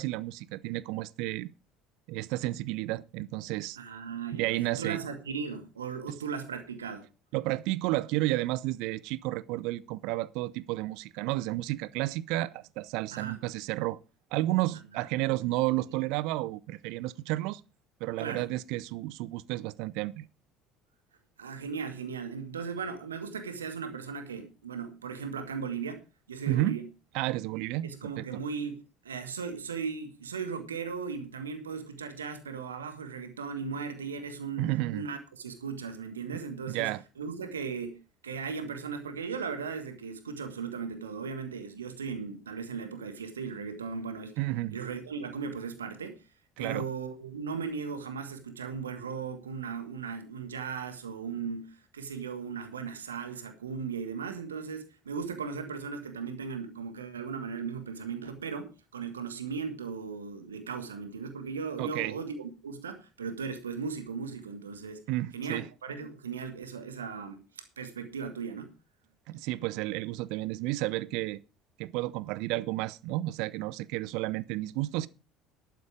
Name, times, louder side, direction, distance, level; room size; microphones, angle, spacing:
voice 1, 0.0-1.5 2.1-3.8 4.3-5.0 7.3-14.0 14.3-17.6 18.0-20.2 26.5-26.8 27.1-28.4 34.6-35.1 36.3-36.4 36.7-37.0 44.4-44.8 46.6-46.8 61.8-62.1 65.1-65.6 69.3-71.4 71.8-75.1, right 17 dB, 60° right, 0.6 m, -31 dB
voice 2, 3.8-7.1 13.1-13.4 15.3-15.4 18.2-18.4 21.4-26.9 27.8-38.0 38.2-44.3 44.7-46.2 46.6-65.1 65.3-68.7, right 5 dB, 80° right, 1.5 m, -37 dB
11.5 x 9.3 x 5.0 m
figure-of-eight pair, 60°, 0 cm